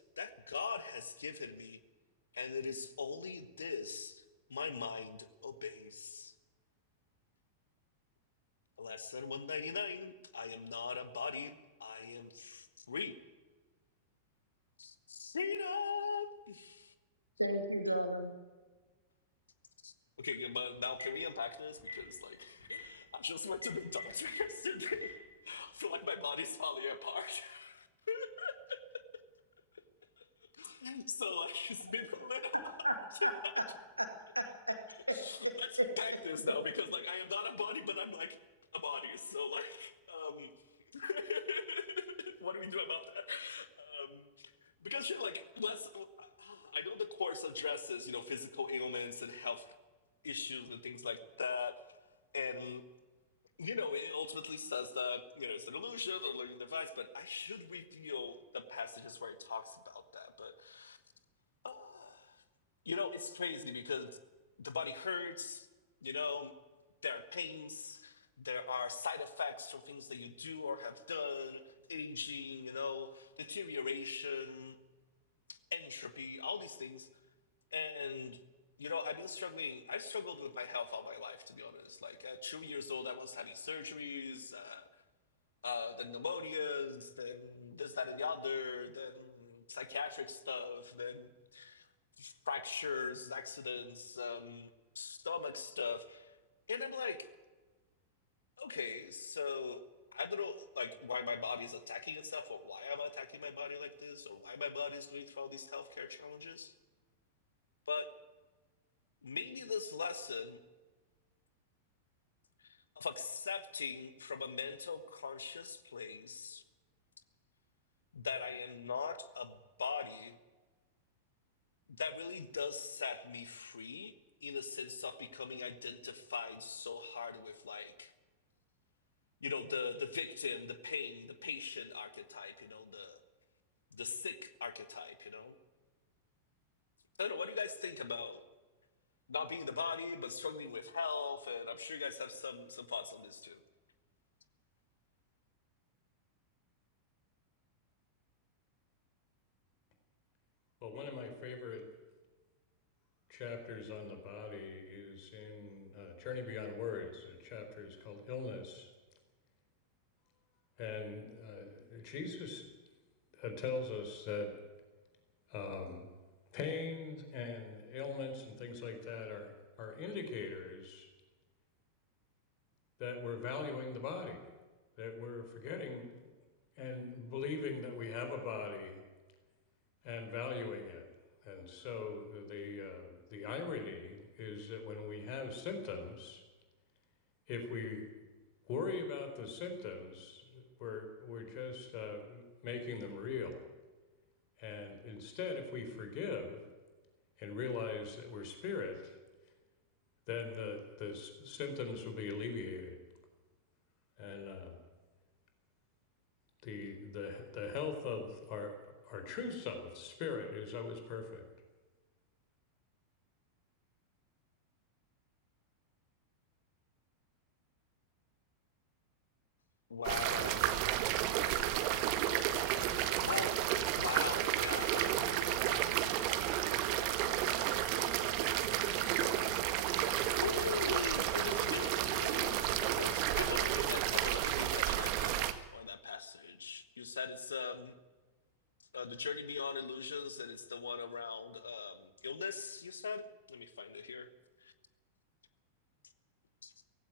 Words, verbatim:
that God has given me, and it is only this my mind obeys. Lesson one ninety-nine, I am not a body, I am free. Freedom! Thank you, Lord. Okay, but now can we unpack this? Because, like, I just went to the doctor yesterday. I feel like my body's falling apart. So, like, it's been a little hard tonight. Let's unpack this now, because, like, I am not a body, but I'm, like, a body. So, like, um... what do we do about that? Um... Because, shit, like, let's... I know the course addresses, you know, physical ailments and health issues and things like that. And, you know, it ultimately says that, you know, it's an illusion or learning device, but I should reveal the passages where it talks about that. But, uh, you know, it's crazy because the body hurts, you know, there are pains, there are side effects from things that you do or have done, aging, you know, deterioration, entropy, all these things. And, you know, I've been struggling, I've struggled with my health all my life, to be honest. Like, at two years old, I was having surgeries, uh, uh, then pneumonias, then this, that, and the other, then psychiatric stuff, then fractures, accidents, um, stomach stuff. And I'm like, okay, so I don't know, like, why my body's attacking itself, or why I'm attacking my body like this, or why my body's going through all these healthcare challenges. But maybe this lesson of accepting from a mental conscious place that I am not a body, that really does set me free in the sense of becoming identified so hard with, like, you know, the, the victim, the pain, the patient archetype, you know, the, the sick archetype, you know. I don't know, what do you guys think about not being the body, but struggling with health? And I'm sure you guys have some, some thoughts on this too. Well, one of my favorite chapters on the body is in uh, Journey Beyond Words. The chapter is called Illness. And uh, Jesus uh, tells us that um, pain and ailments and things like that are, are indicators that we're valuing the body, that we're forgetting and believing that we have a body and valuing it. And so the, uh, the irony is that when we have symptoms, if we worry about the symptoms, we're, we're just uh, making them real. And instead, if we forgive and realize that we're spirit, then the, the symptoms will be alleviated. And uh, the, the, the health of our, our true self, spirit, is always perfect. Wow. It's um, uh, the Journey Beyond Illusions, and it's the one around um, illness, you said? Let me find it here.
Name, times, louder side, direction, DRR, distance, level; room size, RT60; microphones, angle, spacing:
voice 1, 0.0-1.8 2.3-4.2 4.5-6.3 8.8-13.1 14.8-16.9 19.8-25.2 25.4-28.8 30.2-30.3 30.6-32.7 33.1-33.6 34.9-38.4 38.7-40.5 40.9-44.5 44.8-49.7 50.2-51.8 52.3-52.8 53.6-61.0 61.6-62.4 62.8-64.2 64.6-65.7 66.0-66.5 67.0-74.8 75.5-77.1 77.7-78.4 78.8-84.9 85.6-91.9 92.2-94.7 94.9-96.3 96.7-97.3 98.6-99.8 100.1-106.7 107.9-108.1 109.2-110.6 113.0-116.6 118.1-120.4 121.9-124.1 124.4-128.1 129.4-133.2 133.9-135.5 137.2-138.4 139.3-143.6 219.9-220.8 223.2-223.6 224.0-226.0 230.4-238.0 238.9-244.3 244.6-244.7 246.6-246.7, left 5 dB, 70° left, 13 dB, 1.3 m, -40 dB
voice 2, 17.4-18.3 32.8-32.9 33.2-33.3 34.0-34.1 34.3-34.8 35.1-35.5, equal, 90° right, 7 dB, 2.2 m, -33 dB
Telephone, 20.7-21.2 21.8-22.0 22.6-22.8 23.5-24.4 24.9-25.1, left 3 dB, 90° left, 5.7 m, -42 dB
voice 3, 150.8-151.9 153.3-158.9 160.8-162.7 163.3-164.5 165.5-166.1 166.5-171.1 173.0-174.4 175.0-176.1 176.8-179.0 180.0-181.1 181.4-186.4 187.5-188.1 188.7-193.6 194.6-196.6 197.4-199.1 200.3-203.0 204.2-204.8 206.6-208.8 209.0-211.4, left 5 dB, 45° left, 7 dB, 4.2 m, -41 dB
sound 1, 220.0-235.5, right 12 dB, 45° right, 1.6 m, -32 dB
18.0 x 16.0 x 9.5 m, 1.2 s
figure-of-eight pair, 90°, 0 cm